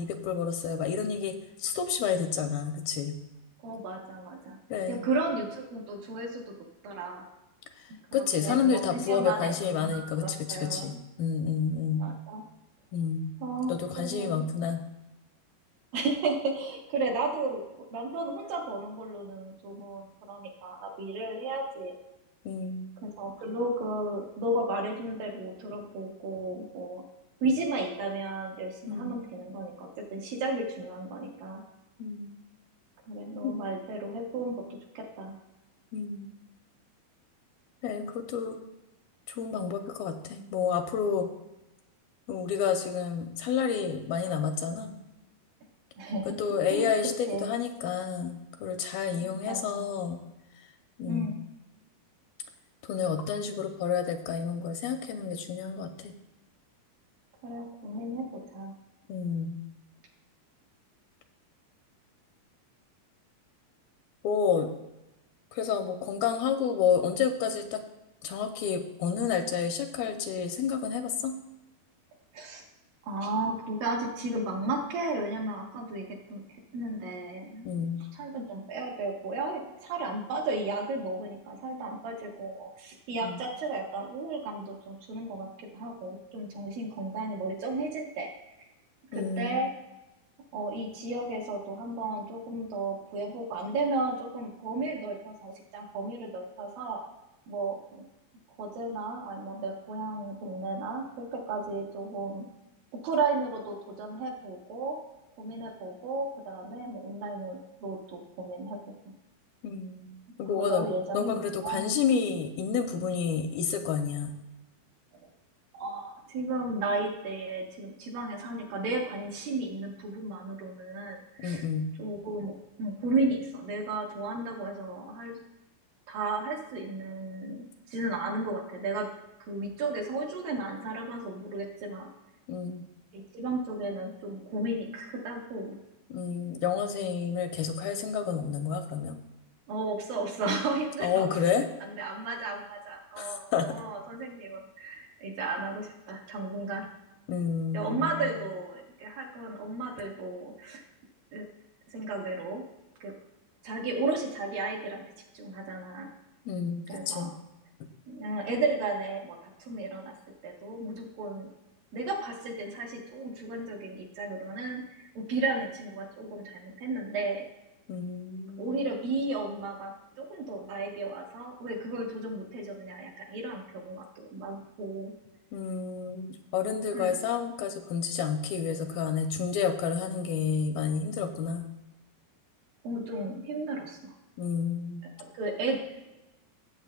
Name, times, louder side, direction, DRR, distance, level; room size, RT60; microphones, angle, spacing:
voice 1, 0.0-3.2 4.7-5.0 8.1-12.1 12.9-13.3 13.7-14.8 22.5-22.9 28.9-29.2 32.0-32.3 33.4-33.6 35.9-36.3 37.8-38.6 39.3-41.3 42.3-45.0 46.4-50.2 51.0-51.3 52.9-56.1 59.1-59.6 64.2-64.7 65.5-67.8 68.2-71.4 77.7-78.0 83.2-83.4 89.1-89.6 109.6-110.1 110.4-114.3 121.4-121.9 132.5-132.8 136.1-139.2 141.0-141.7 143.2-143.8 147.3-148.3 156.5-157.3 167.9-168.8 175.5-181.7 184.4-185.0, left 7 dB, 80° left, 6 dB, 2.3 m, -30 dB
voice 2, 3.6-4.6 4.9-6.5 6.8-7.3 8.1-11.0 12.0-12.4 13.4-14.5 15.9-22.0 23.0-27.0 27.4-31.6 33.1-35.3 46.0-46.4 46.7-46.9 47.3-47.5 49.1-49.9 51.1-51.4 57.4-58.7 72.3-72.6 73.0-76.4 76.7-77.7 78.0-88.5 89.1-89.7 90.5-97.0 97.5-98.0 98.6-102.5 103.0-105.0 105.4-108.8 110.6-111.9 115.7-121.7 122.0-125.4 126.1-129.1 129.5-132.1 133.1-135.8 139.7-141.5 141.8-146.9 147.7-150.8 151.3-151.5 151.9-152.6 153.0-153.1 153.6-155.0 155.3-156.1 156.9-157.3 158.1-160.2 160.4-161.5 161.9-167.5 168.6-175.1 176.9-177.2 182.8-184.0 185.3-186.2, right 2 dB, 70° right, -1 dB, 2.8 m, -34 dB
16.5 x 8.0 x 2.2 m, 0.97 s
omnidirectional pair, 4.4 m